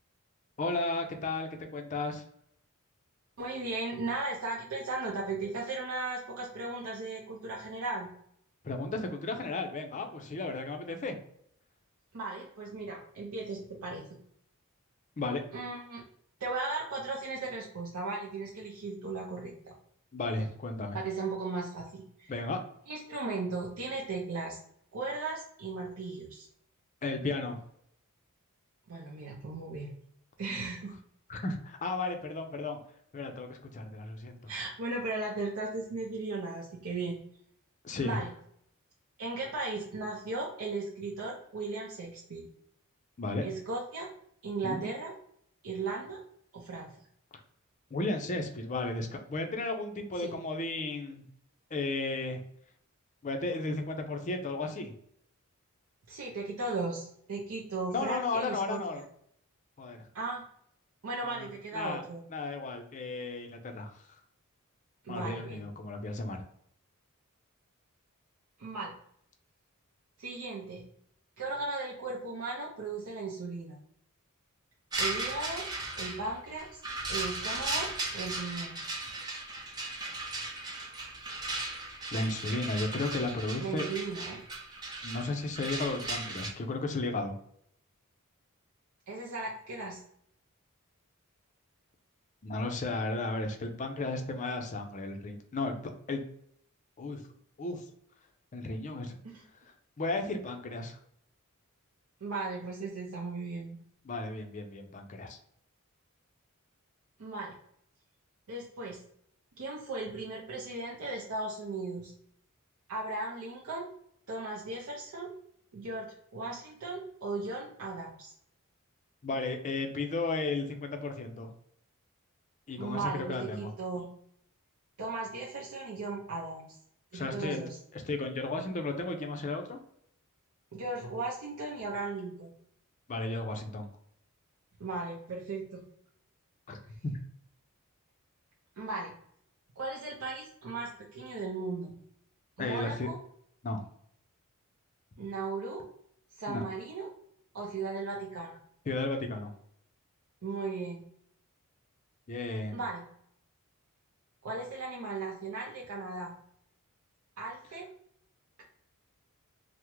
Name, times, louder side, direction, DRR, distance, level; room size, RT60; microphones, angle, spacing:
voice 1, 0.6-2.2 8.6-11.2 15.2-15.4 20.1-21.0 22.3-22.6 27.0-27.6 31.3-32.8 33.1-34.5 37.8-38.2 43.2-43.4 44.6-44.9 47.9-51.2 51.7-52.4 53.2-54.9 57.9-59.0 59.8-60.0 61.2-61.5 61.7-62.0 62.3-63.9 65.1-66.4 82.1-83.8 85.0-87.3 92.4-95.8 96.1-96.2 97.0-97.2 97.6-97.8 98.5-99.2 99.6-101.0 104.0-105.4 119.2-121.5 122.7-123.7 127.1-127.6 127.9-129.8 133.1-133.9 136.7-136.8 137.0-137.1 142.6-143.1 143.6-143.8 146.5-146.6 148.9-149.5 152.3-152.8, left 2 dB, 35° left, 5 dB, 0.4 m, -34 dB
voice 2, 3.4-8.1 12.1-14.1 15.5-16.0 16.4-19.8 20.9-22.3 22.9-24.6 24.9-26.5 28.9-29.9 30.4-30.9 34.5-37.2 38.0-38.3 39.2-42.5 43.4-44.1 44.4-45.1 45.6-46.2 46.5-46.9 50.2-50.3 56.1-58.8 60.1-60.4 61.0-62.2 65.0-65.6 68.6-68.9 70.2-70.8 71.4-73.8 75.0-75.7 76.0-76.8 77.1-78.8 83.6-84.4 89.1-90.0 99.3-99.4 102.2-103.8 107.2-107.6 108.5-109.0 109.6-112.1 112.9-113.9 114.3-115.3 115.7-118.3 122.8-124.0 125.0-126.7 127.1-127.8 130.7-132.5 134.8-135.8 138.8-139.1 139.8-141.9 142.6-143.2 145.2-145.8 146.3-147.1 147.5-148.6 150.4-151.0 152.7-153.0 154.4-156.3 157.4-157.9, right 3 dB, 70° right, -3 dB, 0.5 m, -36 dB
sound 1, 74.9-86.5, right 2 dB, 20° right, 0.5 m, -37 dB
3.4 x 2.0 x 2.9 m, 0.68 s
head